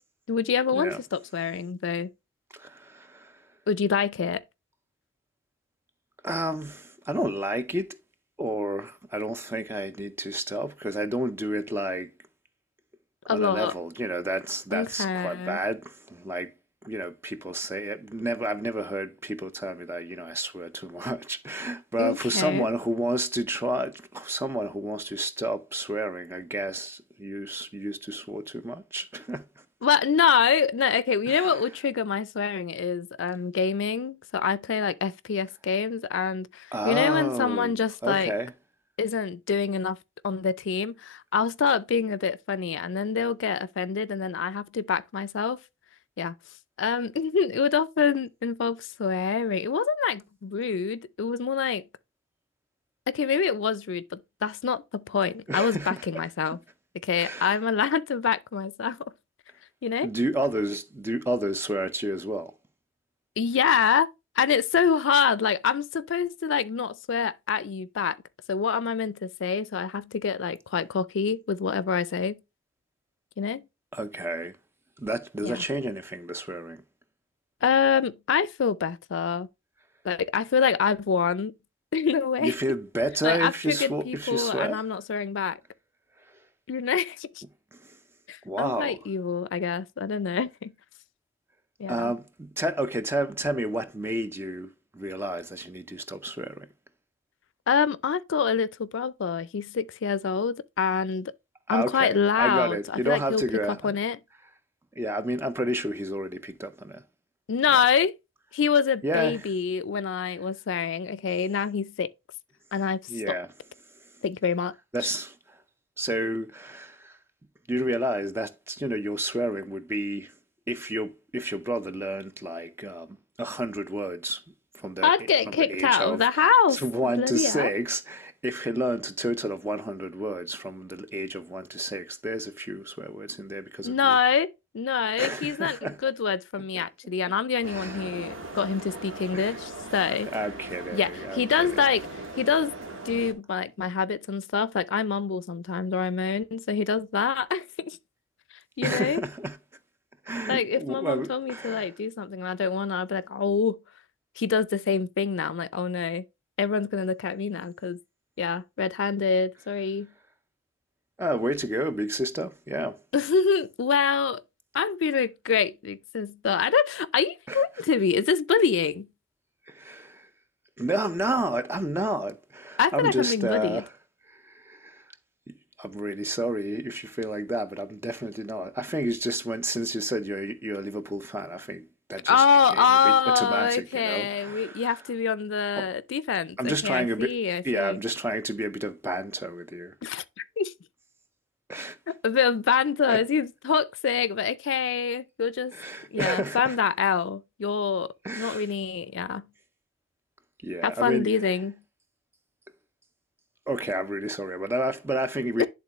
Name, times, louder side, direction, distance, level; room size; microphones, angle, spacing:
voice 1, 0.3-2.1 3.7-4.4 13.3-13.7 14.7-15.6 22.0-22.7 29.8-38.3 39.0-40.0 40.2-45.6 46.2-46.3 46.8-51.8 53.1-56.6 57.0-59.1 59.8-60.1 63.4-64.1 64.4-68.2 68.5-72.4 73.4-73.6 75.4-75.6 77.6-79.5 80.0-81.5 81.9-82.5 83.2-85.6 86.7-87.3 88.3-90.7 91.8-92.1 97.7-101.3 101.7-103.4 103.7-104.2 107.5-108.1 108.5-112.1 112.7-113.4 114.2-114.7 125.0-126.8 127.2-127.7 133.8-140.3 140.9-142.1 142.4-142.7 143.1-148.0 148.8-149.2 150.5-153.8 154.4-156.2 156.6-158.0 158.4-160.1 163.1-164.4 164.7-169.1 172.8-173.8 182.3-188.0 190.0-190.7 192.1-195.7 196.1-199.5 200.8-201.8 205.6-205.7, left 6 dB, 70° left, 0.4 m, -25 dB
voice 2, 2.6-3.4 6.2-8.0 8.4-12.1 13.3-16.5 16.8-29.5 31.3-31.6 36.7-38.5 55.5-56.0 56.5-56.6 57.2-57.6 60.0-62.5 73.9-74.6 75.0-76.8 82.4-84.8 87.7-88.0 88.4-89.0 91.9-96.7 101.7-103.9 105.0-107.0 109.0-109.5 113.1-113.5 114.9-115.4 116.0-117.2 117.7-120.3 120.7-124.4 124.7-125.1 125.5-134.2 135.2-136.0 136.7-136.8 137.7-138.1 139.3-139.6 140.3-141.7 148.8-149.6 150.3-151.9 161.2-163.0 167.5-167.6 169.7-170.3 170.8-173.9 174.3-175.0 175.8-182.5 182.7-185.0 185.8-185.9 186.6-189.9 191.7-192.0 193.1-193.2 195.7-196.8 198.2-198.7 200.6-201.3 203.7-205.7, right 1 dB, 10° right, 0.4 m, -31 dB
Sagrada Familia Barcelona Ambience, 137.6-143.3, right 2 dB, 85° right, 1.5 m, -39 dB
11.0 x 3.6 x 3.0 m
head